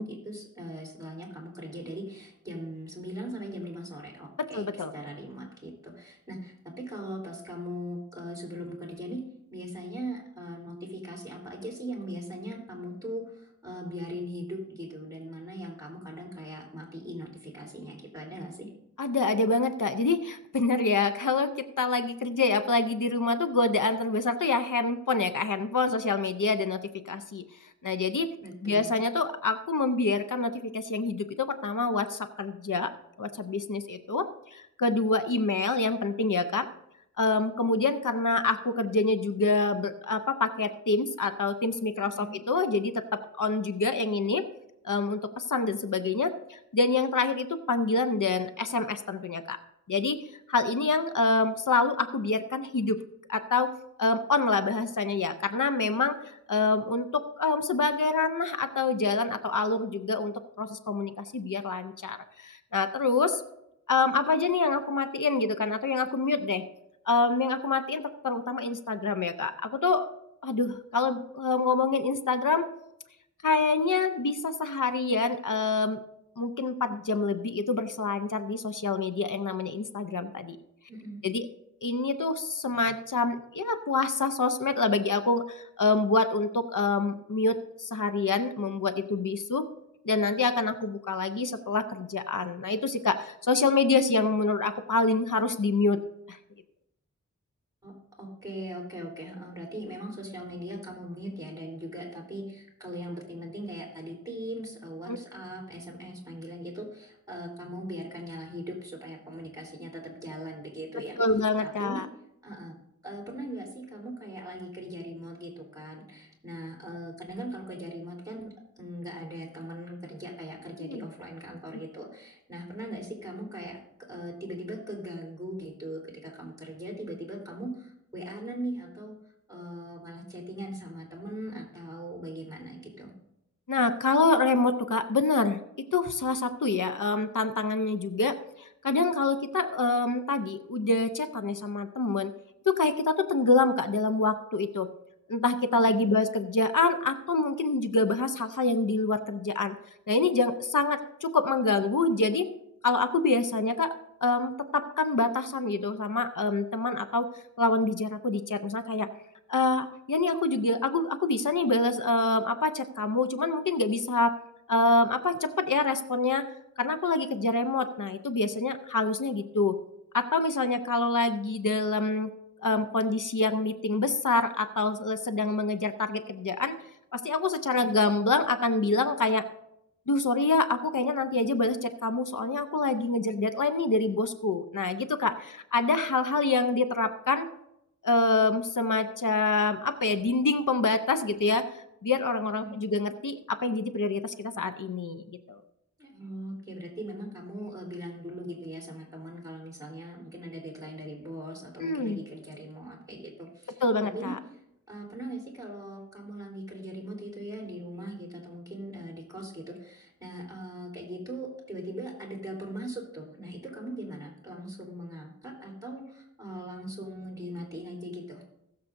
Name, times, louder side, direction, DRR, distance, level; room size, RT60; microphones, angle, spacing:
voice 1, 0.0-9.2 9.5-18.7 28.4-29.0 42.2-42.4 80.9-81.2 97.8-111.2 111.6-112.0 112.4-112.8 113.0-123.8 124.1-129.1 129.5-133.1 145.7-146.0 177.7-177.9 192.6-192.8 196.0-203.8 204.1-204.3 204.9-218.4, equal, 10° right, -2 dB, 3.6 m, -40 dB
voice 2, 4.4-4.9 19.0-27.4 27.8-28.3 28.6-32.9 33.2-36.7 37.2-44.4 44.8-49.6 49.9-50.2 50.5-53.0 53.3-53.7 54.0-56.2 56.5-63.4 63.9-66.6 67.1-70.1 70.4-72.6 73.4-76.0 76.4-80.6 81.2-81.5 81.8-89.6 90.0-96.0 96.3-96.4 105.1-105.2 111.2-112.1 120.8-121.0 133.7-135.6 135.9-142.3 142.7-144.9 145.3-149.7 150.1-152.5 152.8-153.9 154.2-157.3 157.6-159.1 159.5-164.4 164.7-166.4 166.8-169.8 170.1-172.3 172.6-176.7 177.1-179.5 180.1-187.5 188.0-195.2 195.5-195.6 201.8-202.2 203.8-204.4, left 3 dB, 90° left, 10 dB, 0.7 m, -26 dB
20.0 x 6.9 x 2.6 m, 0.81 s
wide cardioid pair, 45°, 30 cm